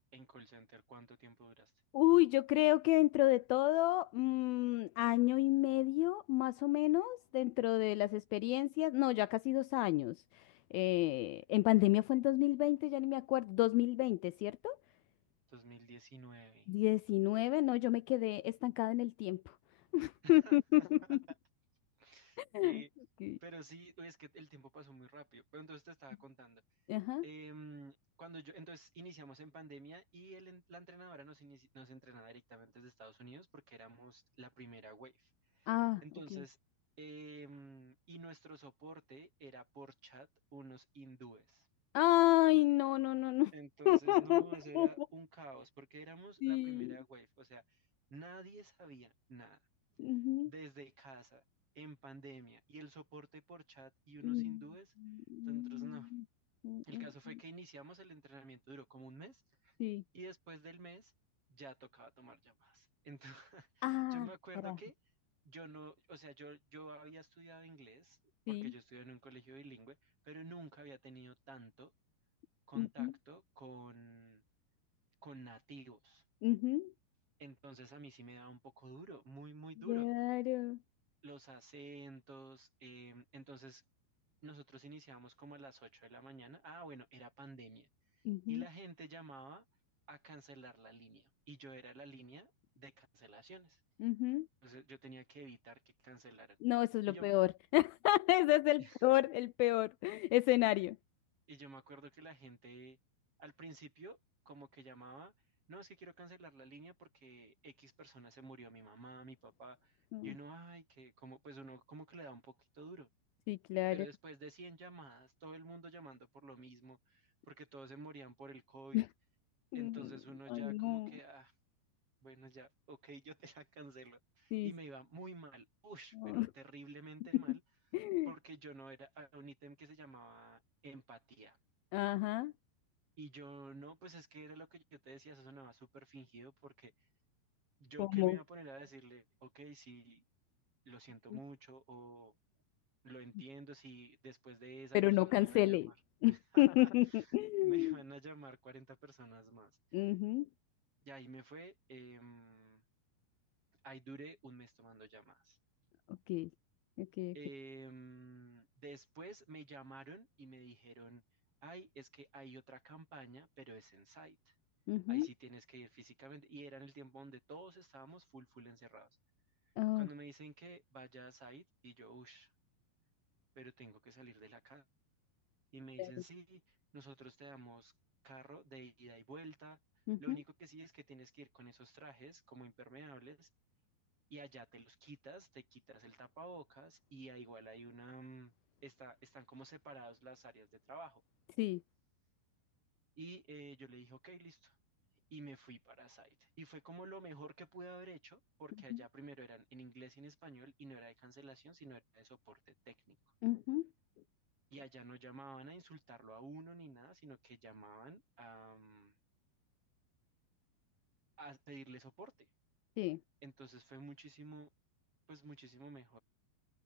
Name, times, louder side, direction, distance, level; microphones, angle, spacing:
voice 1, 0.1-1.7 15.5-16.7 20.2-21.2 22.0-22.9 23.4-26.6 27.2-35.3 35.5-35.7 36.0-36.6 37.0-41.7 43.5-47.8 48.1-49.6 50.4-51.4 51.7-54.9 55.4-56.1 56.8-59.8 60.1-61.1 61.5-64.9 65.4-68.2 68.5-71.9 72.7-74.4 75.2-76.2 77.4-80.1 81.2-83.8 84.4-87.9 88.5-89.6 90.1-93.8 94.6-96.6 97.1-97.3 98.8-99.0 101.5-103.0 103.4-104.2 104.5-105.3 105.7-110.0 110.2-113.1 113.9-119.0 119.7-121.5 122.2-127.6 128.3-131.6 133.2-136.9 137.8-140.2 140.9-142.4 143.0-145.9 146.3-147.3 147.6-149.7 151.0-152.8 153.8-155.6 157.3-161.2 161.6-164.5 165.1-169.1 169.9-172.5 173.6-174.8 175.7-177.9 178.2-179.8 180.2-183.5 184.3-188.5 188.8-191.2 193.2-194.7 195.3-203.2 204.7-209.1 211.4-212.5 213.4-214.7 215.3-216.2, right 2 dB, 35° right, 6.8 m, -53 dB
voice 2, 1.9-10.4 10.7-14.8 16.7-19.6 19.9-21.2 22.4-22.8 23.2-23.4 26.9-27.3 35.7-36.0 36.3-36.4 41.9-43.5 43.9-44.5 44.8-45.1 46.4-47.0 50.0-50.5 54.2-54.6 55.0-56.2 56.6-57.1 59.8-60.0 63.8-64.3 64.6-64.8 68.5-68.7 72.8-73.1 76.4-76.9 79.9-80.8 88.3-88.6 94.0-94.5 96.6-101.0 110.1-110.4 113.5-114.1 118.9-119.1 119.7-120.1 120.5-121.1 124.5-124.7 126.2-126.5 127.3-127.6 127.9-128.3 131.9-132.5 138.0-138.4 141.3-141.4 144.9-145.9 146.2-148.0 149.9-150.5 156.1-156.5 157.0-157.4 164.9-165.3 169.8-170.1 176.0-176.1 180.1-180.4 191.6-191.8 203.4-203.8 213.0-213.2, left 20 dB, 85° left, 2.1 m, -31 dB
omnidirectional pair, 4.8 m